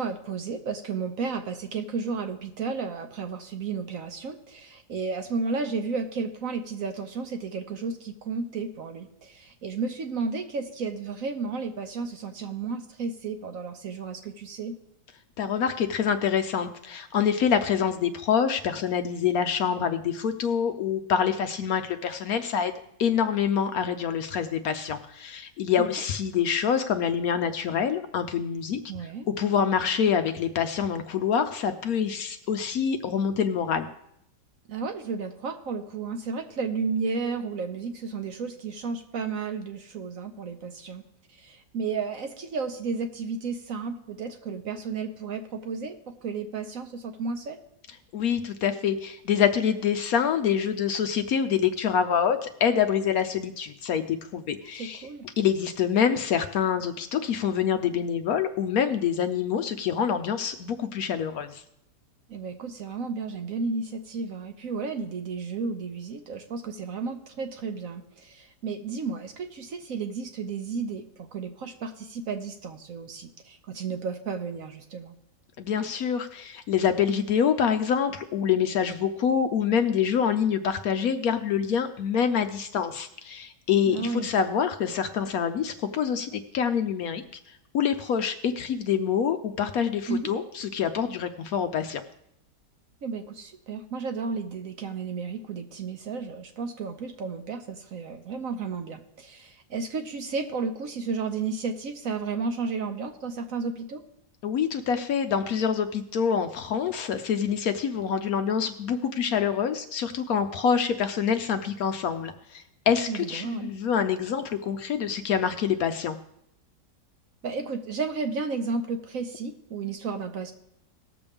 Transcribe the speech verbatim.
à te poser parce que mon père a passé quelques jours à l'hôpital euh, après avoir subi une opération. Et à ce moment-là, j'ai vu à quel point les petites attentions, c'était quelque chose qui comptait pour lui. Et je me suis demandé qu'est-ce qui aide vraiment les patients à se sentir moins stressés pendant leur séjour. Est-ce que tu sais? Ta remarque est très intéressante. En effet, la présence des proches, personnaliser la chambre avec des photos ou parler facilement avec le personnel, ça aide énormément à réduire le stress des patients. Il y a Ok. aussi des choses comme la lumière naturelle, un peu de musique, Ouais. ou pouvoir marcher avec les patients dans le couloir, ça peut is- aussi remonter le moral. Ah ouais, je veux bien te croire pour le coup, hein. C'est vrai que la lumière ou la musique, ce sont des choses qui changent pas mal de choses, hein, pour les patients. Mais euh, est-ce qu'il y a aussi des activités simples, peut-être, que le personnel pourrait proposer pour que les patients se sentent moins seuls? Oui, tout à fait. Des ateliers de dessin, des jeux de société ou des lectures à voix haute aident à briser la solitude, ça a été prouvé. C'est cool. Il existe même certains hôpitaux qui font venir des bénévoles ou même des animaux, ce qui rend l'ambiance beaucoup plus chaleureuse. Eh ben écoute, c'est vraiment bien, j'aime bien l'initiative, hein. Et puis voilà, l'idée des jeux ou des visites, euh, je pense que c'est vraiment très très bien. Mais dis-moi, est-ce que tu sais s'il existe des idées pour que les proches participent à distance, eux aussi, quand ils ne peuvent pas venir, justement? Bien sûr, les appels vidéo par exemple, ou les messages vocaux, ou même des jeux en ligne partagés gardent le lien même à distance. Et Ah il faut le oui. savoir que certains services proposent aussi des carnets numériques où les proches écrivent des mots ou partagent des photos, ce qui apporte du réconfort aux patients. Eh ben écoute, super. Moi j'adore l'idée des carnets numériques ou des petits messages. Je pense qu'en plus pour mon père, ça serait euh, vraiment vraiment bien. Est-ce que tu sais pour le coup si ce genre d'initiative, ça a vraiment changé l'ambiance dans certains hôpitaux? Oui, tout à fait. Dans plusieurs hôpitaux en France, ces initiatives ont rendu l'ambiance beaucoup plus chaleureuse, surtout quand proches et personnel s'impliquent ensemble. Est-ce que tu Évidemment, ouais. veux un exemple concret de ce qui a marqué les patients? Bah écoute, j'aimerais bien un exemple précis ou une histoire d'un patient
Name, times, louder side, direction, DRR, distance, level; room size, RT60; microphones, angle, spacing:
voice 1, 0.0-14.8 25.8-25.9 28.9-29.3 34.7-41.0 41.3-47.6 54.8-55.3 62.3-75.2 83.9-84.3 90.1-90.3 93.0-104.0 113.1-113.7 117.4-120.5, right 4 dB, 60° right, 6 dB, 1.0 m, -33 dB
voice 2, 15.4-22.7 23.0-28.8 29.3-33.9 48.1-55.0 55.4-61.6 75.6-87.2 87.7-92.0 104.4-116.2, left 7 dB, 70° left, 8 dB, 0.9 m, -26 dB
18.5 x 6.9 x 3.5 m, 0.77 s
omnidirectional pair, 1.9 m